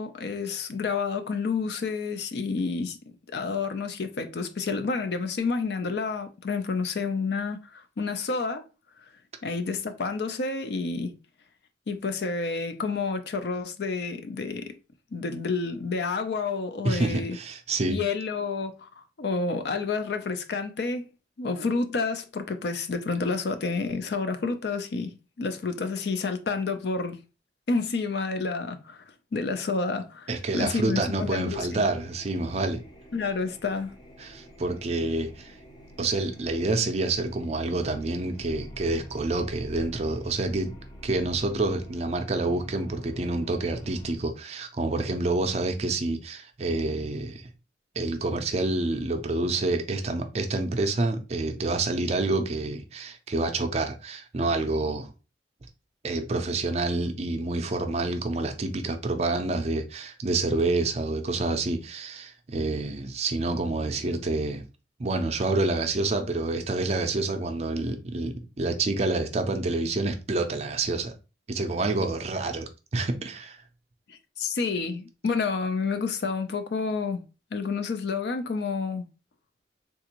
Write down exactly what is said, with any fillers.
es grabado con luces y adornos y efectos especiales. Bueno, ya me estoy imaginando la, por ejemplo, no sé, una, una soda ahí destapándose y, y pues se ve como chorros de, de, de, del- de agua o, o de Sí, hielo o algo refrescante o frutas, porque pues de pronto la soda tiene sabor a frutas y las frutas así saltando por encima de la, de la soda, es que las encima, frutas no encima de la pueden luz. Y faltar, sí, más vale. claro está. Porque, o sea, la idea sería hacer como algo también que, que descoloque dentro, o sea, que, que nosotros la marca la busquen porque tiene un toque artístico, como por ejemplo vos sabés que si eh, el comercial lo produce esta, ma- esta empresa, eh, te va a salir algo que, que va a chocar, no algo eh, profesional y muy formal como las típicas propagandas de, de cerveza o de cosas así, eh, sino como decirte, bueno, yo abro la gaseosa, pero esta vez la gaseosa cuando el- el- la chica la destapa en televisión explota la gaseosa. ¿Viste? Como algo raro. Sí, bueno, a mí me gustaba un poco algunos eslogan como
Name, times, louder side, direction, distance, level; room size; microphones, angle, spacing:
voice 1, 0.0-3.0 3.3-8.6 9.4-11.1 11.9-14.7 15.1-17.4 17.9-21.1 21.4-25.1 25.4-27.2 27.7-29.0 29.3-31.8 33.1-33.9 74.1-77.2 77.5-79.1, left 4 dB, 65° left, 0.4 m, -29 dB
voice 2, 16.8-18.0 30.3-32.8 34.2-35.5 36.0-40.7 41.0-47.4 48.0-55.1 56.0-64.6 65.0-71.1 71.5-73.6, right 2 dB, 35° right, 0.5 m, -28 dB
sound 1, 30.9-44.2, equal, 25° left, 0.6 m, -47 dB
3.5 x 2.5 x 2.9 m
head